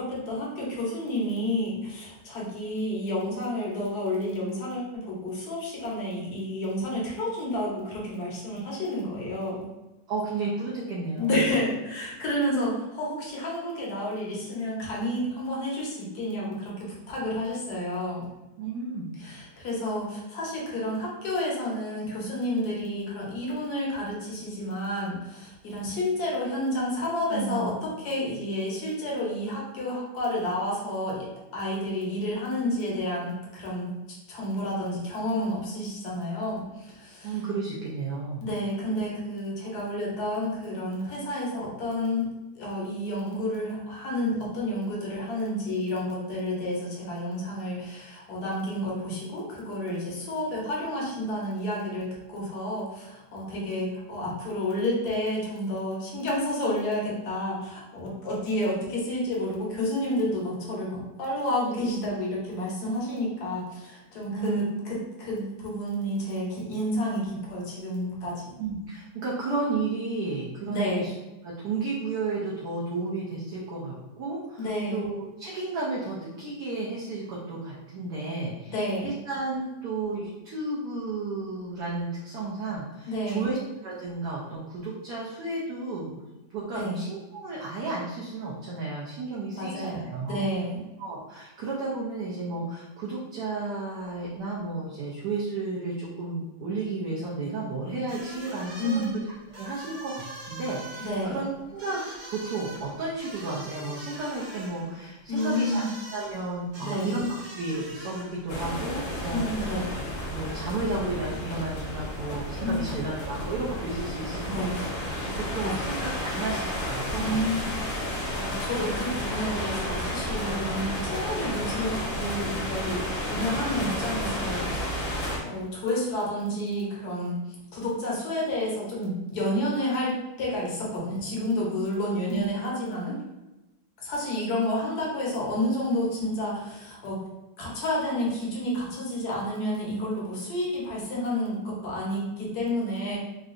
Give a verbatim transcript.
어쨌든 학교 교수님이 자기 이 영상을 너가 올린 영상을 보고 수업 시간에 이, 이 영상을 틀어준다고 그렇게 말씀을 하시는 거예요. 어 굉장히 뿌듯했겠네요. 네. 그러면서 어, 혹시 한국에 나올 일 있으면 강의 한번 해줄 수 있겠냐고 그렇게 부탁을 하셨어요. 음. 그래서 사실 그런 학교에서는 교수님들이 그런 이론을 가르치시지만 이런 실제로 현장 산업에서 어떻게 이제 실제로 이 학교 학과를 나와서 아이들이 일을 하는지에 대한 그런 정보라든지 경험은 없으시잖아요. 음, 그럴 수 있겠네요. 네, 근데 그 제가 올렸던 그런 회사에서 어떤 어, 이 연구를 하는 어떤 연구들을 하는지 이런 것들에 대해서 제가 영상을 어, 남긴 걸 보시고 그거를 이제 수업에 활용하신다는 이야기를 듣고서 어, 되게 어, 앞으로 올릴 때 좀 더 신경 써서 올려야겠다. 어, 어디에 어떻게 쓸지 모르고 교수님들도 막 저를 막 팔로우하고 계시다고 이렇게 말씀하시니까 좀 그 그 그 부분이 제 기, 인상이 깊어요 지금까지. 음. 그러니까 그런 일이 그런 네. 동기부여에도 더 도움이 됐을 것 같고 네. 또 책임감을 더 느끼게 했을 것도 같은데 네. 일단 또 유튜브라는 특성상 네. 조회수라든가 어떤 구독자 수에도 그러니까 네. 신경을 아예 안 쓸 수는 없잖아요. 신경이 맞아요. 쓰이잖아요. 네. 어 그러다 보면 이제 뭐 구독자나 뭐 이제 조회수를 쪼끔 올리기 위해서 '내가 뭘 해야지.'라는 생각도 음. 당연히 하실 것 같은데 그런 네. 생각 보통 어떤 식으로 하세요? 뭐 생각할 때 뭐 생각이 잘 안 나면 아 네. 이런 방법이 있었기도 하고 뭐 음. 뭐 잠을 자고 일어나니까 뭐 생각이 잘 난다 뭐 이런 것도 있을 수 있을 네. 텐데 보통 생각이 안 나실 때 어떤 음. 저 요즘 주변에 사실은 채널을 요즘 운영하는 입장에서 어, 조회수라든지 그런 구독자 수에 대해서 좀 연연해 할 때가 있었거든요. 지금도 물론 연연해 하지만은 사실 이런 걸 한다고 해서 어느 정도 진짜 어, 갖춰야 되는 기준이 갖춰지지 않으면 이걸로 뭐 수익이 발생하는 것도 아니기 때문에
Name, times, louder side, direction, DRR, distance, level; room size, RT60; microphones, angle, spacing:
voice 1, 0.0-9.7 11.2-18.3 19.2-31.3 31.5-33.9 34.3-37.3 38.4-42.3 42.5-68.4 70.7-71.1 74.6-75.1 78.6-79.1 83.1-83.5 86.7-87.0 89.5-90.9 98.8-99.1 101.0-101.4 105.3-105.9 106.8-107.1 109.3-109.9 112.6-112.8 114.4-114.8 115.6-115.9 117.2-117.7 118.3-127.4 127.7-133.2 134.0-137.2 137.6-143.2, left 1 dB, 65° left, -3 dB, 1.2 m, -30 dB
voice 2, 10.1-11.5 18.6-19.1 27.3-27.8 37.2-38.4 64.3-64.7 68.6-71.1 71.4-83.6 83.8-86.2 86.5-90.5 91.0-99.0 99.6-102.0 102.3-105.8 106.1-109.7 110.2-114.7 115.4-117.4 132.3-132.5 143.1-143.2, right 3 dB, 70° right, -5 dB, 1.1 m, -33 dB
sound 1, 98.0-108.5, right 1 dB, 50° right, 1.3 m, -43 dB
sound 2, 108.5-125.4, left 1 dB, 45° left, 0.9 m, -32 dB
3.8 x 2.2 x 2.4 m, 1.0 s
omnidirectional pair, 2.0 m